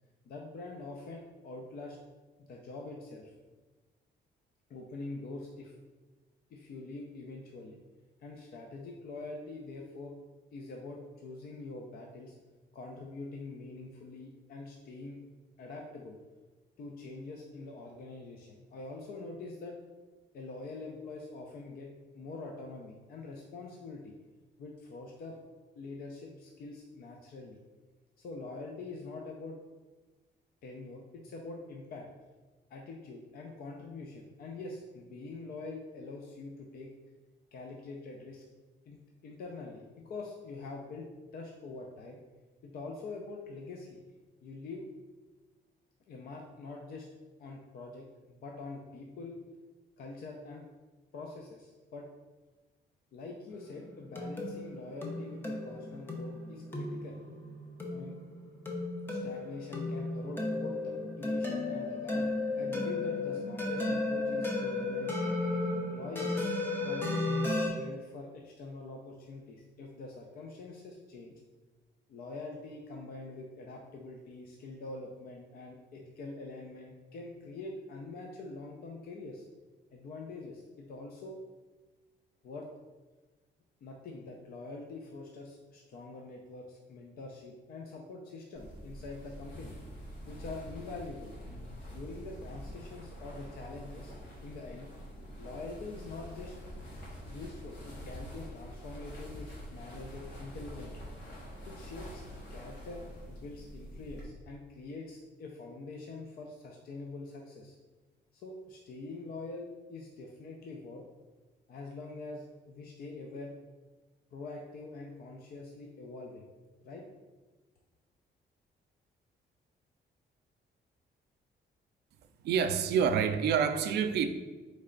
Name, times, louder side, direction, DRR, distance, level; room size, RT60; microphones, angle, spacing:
voice 1, 0.2-2.0 2.4-3.3 4.7-5.7 6.5-7.8 8.2-10.1 10.5-12.4 12.7-15.2 15.6-16.2 16.8-19.8 20.3-24.1 24.6-25.4 25.8-27.6 28.2-29.6 30.6-32.1 32.7-36.9 37.5-38.4 38.9-42.2 42.6-44.0 44.4-44.8 46.1-47.1 47.4-49.4 50.0-50.7 51.1-52.1 53.1-57.2 57.9-58.2 59.1-65.2 65.9-66.3 66.8-71.3 72.1-79.5 79.9-81.4 82.4-82.7 83.8-89.8 90.3-91.3 91.8-94.1 94.4-94.9 95.4-96.5 97.2-101.1 101.7-102.2 102.5-107.8 108.3-111.1 111.7-113.5 114.3-116.5 116.8-117.0, left 3 dB, 55° left, 1 dB, 0.5 m, -44 dB
sound 1, 53.5-67.7, left 2 dB, 10° left, 0.6 m, -34 dB
sound 2, 88.5-104.2, equal, 80° left, 1.5 m, -46 dB
voice 2, 122.4-124.3, right 7 dB, 65° right, 8 dB, 0.4 m, -27 dB
4.2 x 3.3 x 3.8 m, 1.2 s
cardioid pair, 170°, 19 cm